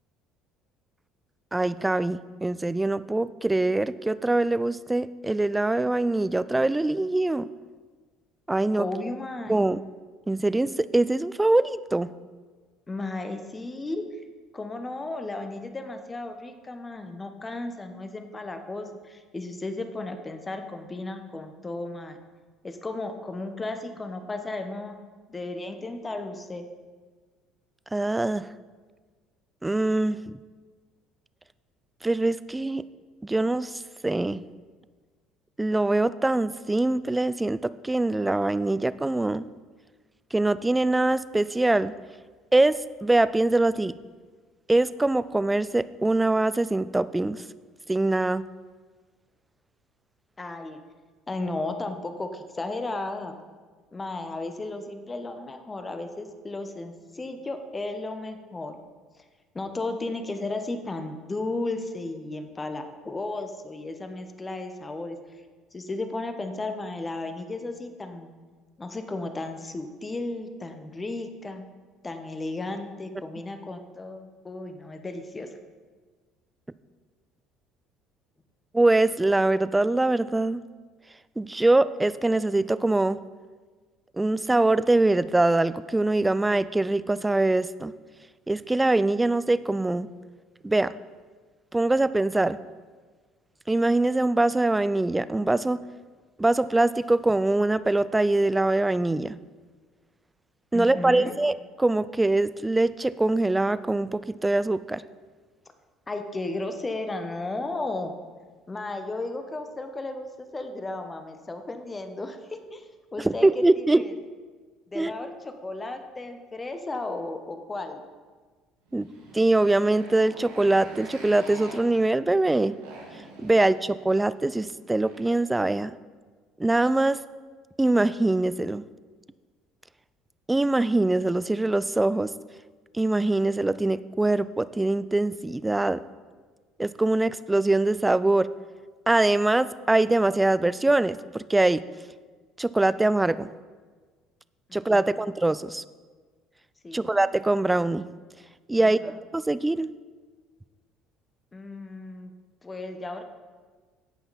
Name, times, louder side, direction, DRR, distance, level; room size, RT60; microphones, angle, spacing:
voice 1, 1.5-7.5 8.5-8.9 9.5-9.8 10.3-12.1 27.9-28.5 29.6-30.2 32.0-32.8 33.2-33.7 34.0-34.4 35.6-39.4 40.3-41.9 42.5-43.9 44.7-47.4 47.9-48.5 78.7-80.6 81.4-83.2 84.2-87.9 88.5-90.1 90.6-90.9 91.7-92.6 93.7-95.8 96.4-99.3 100.7-105.0 113.2-114.0 114.9-115.1 118.9-122.8 123.4-125.9 126.6-127.2 127.8-128.8 130.5-132.3 132.9-136.0 136.8-138.5 139.1-141.8 142.6-143.5 144.7-145.8 146.9-148.1 148.7-149.9, right 2 dB, 15° right, 16 dB, 0.4 m, -23 dB
voice 2, 8.8-9.7 12.9-14.1 14.5-22.2 22.6-25.0 25.3-26.6 50.4-50.8 51.3-53.4 53.9-58.7 59.5-65.2 65.7-68.3 68.8-71.6 72.0-75.5 100.7-101.4 106.1-108.1 108.7-112.8 113.1-114.1 114.9-118.0 144.7-145.2 146.8-147.1 148.8-149.1 151.5-152.3 152.6-153.2, left 2 dB, 25° left, 7 dB, 1.2 m, -34 dB
Motorcycle, 118.9-125.5, right 2 dB, 90° right, 2.3 m, -46 dB
16.0 x 5.7 x 4.3 m, 1.4 s
hypercardioid pair, 70°, 0 cm